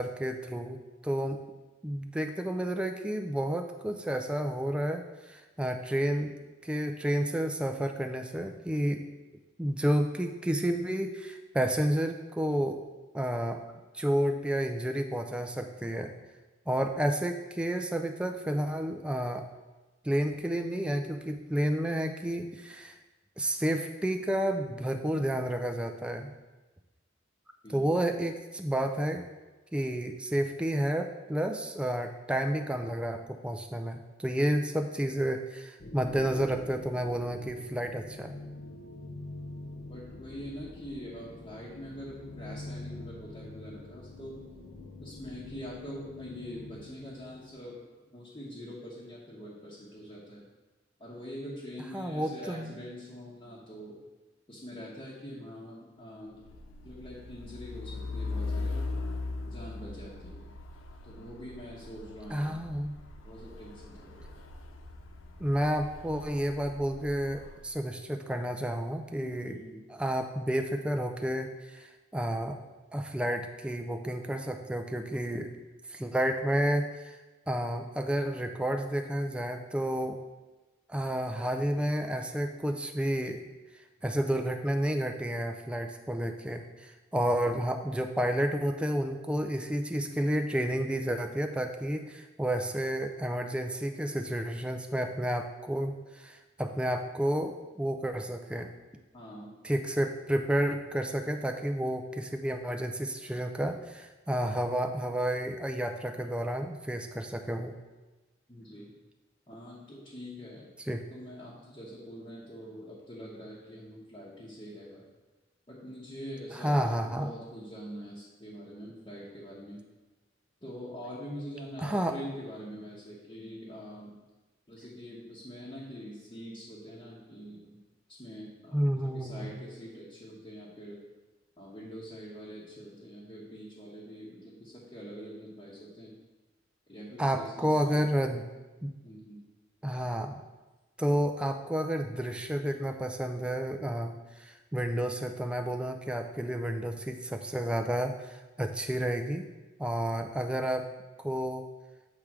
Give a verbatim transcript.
के थ्रू। तो देखने को मिल रहा है कि बहुत कुछ ऐसा हो रहा है अ, ट्रेन के ट्रेन से सफ़र करने से कि जो कि किसी भी पैसेंजर को अ, चोट या इंजरी पहुंचा सकती है। और ऐसे केस अभी तक फ़िलहाल अ, प्लेन के लिए नहीं है, क्योंकि प्लेन में है कि सेफ्टी का भरपूर ध्यान रखा जाता है। तो वो है एक बात है कि सेफ्टी है, प्लस टाइम भी कम लग रहा है आपको पहुंचने में। तो ये सब चीज़ें मद्देनज़र रखते हैं तो मैं बोलूँगा कि फ़्लाइट अच्छा है। बट वही है ना कि फ्लाइट में अगर क्रैश लैंडिंग अगर होता है खुदा न खास, तो उसमें है कि आपका ये बचने का चांस मोस्टली जीरो परसेंट या फिर वन परसेंट हो जाता है। और वही अगर ट्रेन में हाँ वो ऐसे तो है। एक्सीडेंट्स हो ना, तो उसमें रहता है कि हाँ अ, जो लाइक इंजरी हो सकती है बहुत सारे, और जान बच जाती है। तो वो भी मैं सोच रहा हूँ, हाँ, वो सब टेंशन थोड़ा सा। मैं आपको ये बात बोल के सुनिश्चित करना चाहूँगा कि हम्म। आप बेफिक्र होके आ, फ्लाइट की बुकिंग कर सकते हो, क्योंकि फ्लाइट में आ, अगर रिकॉर्ड्स देखा जाए तो आ, हाल ही में ऐसे कुछ भी ऐसे दुर्घटनाएं नहीं घटी हैं फ्लाइट्स को लेके। और हाँ, जो पायलट होते हैं उनको इसी चीज़ के लिए ट्रेनिंग दी जाती है, ताकि वो ऐसे इमरजेंसी के सिचुएशंस में अपने आप को अपने आप को वो कर सके, हाँ ठीक से प्रिपेयर कर सके, ताकि वो किसी भी इमरजेंसी सिचुएशन का आ, हवा हवाई यात्रा के दौरान फेस कर सके वो। जी। हाँ तो ठीक है। जी। तो मैं, आप तो जैसा बोल रहे हैं तो अब तो लग रहा है कि हम फ्लाइट ही सही रहेगा। बट मुझे ऐसा हाँ हाँ हाँ बहुत कुछ जानना है इसके बारे में, फ्लाइट के बारे में। तो और भी मुझे जानना है, और ट्रेन हाँ के बारे में वैसे कि आ, जैसे कि उसमें है ना कि सीट्स होते हैं ना कि उसमें आ, हम्म, जैसे कि हम्म, साइड के सीट अच्छे होते हैं या फिर विंडो साइड वाले अच्छे होते हैं, या फिर बीच वाले भी, मतलब कि सबके अलग अलग मतलब प्राइस होते हैं, या फिर आपको बिजनेस अगर हम्म। हाँ, तो आपको अगर दृश्य देखना पसंद है विंडो से, तो मैं बोलूँगा कि आपके लिए विंडो सीट सबसे ज़्यादा अच्छी रहेगी। और अगर आपको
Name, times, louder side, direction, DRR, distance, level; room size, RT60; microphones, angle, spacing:
voice 1, 0.0-1.4 1.8-6.3 6.6-9.0 9.6-12.8 13.1-13.6 13.9-16.1 16.7-19.5 20.0-22.9 23.4-26.3 27.7-29.3 29.7-38.4 51.9-52.7 62.3-62.9 65.4-69.6 69.9-72.6 72.9-75.5 75.9-77.1 77.5-80.2 80.9-83.4 84.0-98.7 99.6-107.8 110.9-111.1 116.6-117.3 121.8-122.1 128.7-129.5 137.2-138.5 138.8-138.9 139.8-140.4 141.0-149.5 149.8-150.9 151.2-151.7, right 1 dB, 5° right, 5 dB, 0.3 m, -31 dB
voice 2, 27.6-28.0 39.6-44.4 45.0-47.8 48.1-50.5 51.0-53.9 54.5-56.4 56.8-58.9 59.5-60.5 61.0-62.6 63.2-64.2 69.2-69.9 99.1-99.6 108.5-108.9 109.5-110.7 111.1-115.1 115.7-119.8 120.6-124.1 124.7-127.8 128.2-131.0 131.6-136.1 136.9-138.1 139.0-139.4 144.1-144.2, equal, 25° left, -6 dB, 1.0 m, -44 dB
sound 1, 35.8-47.8, left 2 dB, 45° left, 0.6 m, -45 dB
Truck, 56.3-67.7, left 3 dB, 85° left, 0.5 m, -40 dB
7.2 x 3.3 x 4.7 m, 1.2 s
head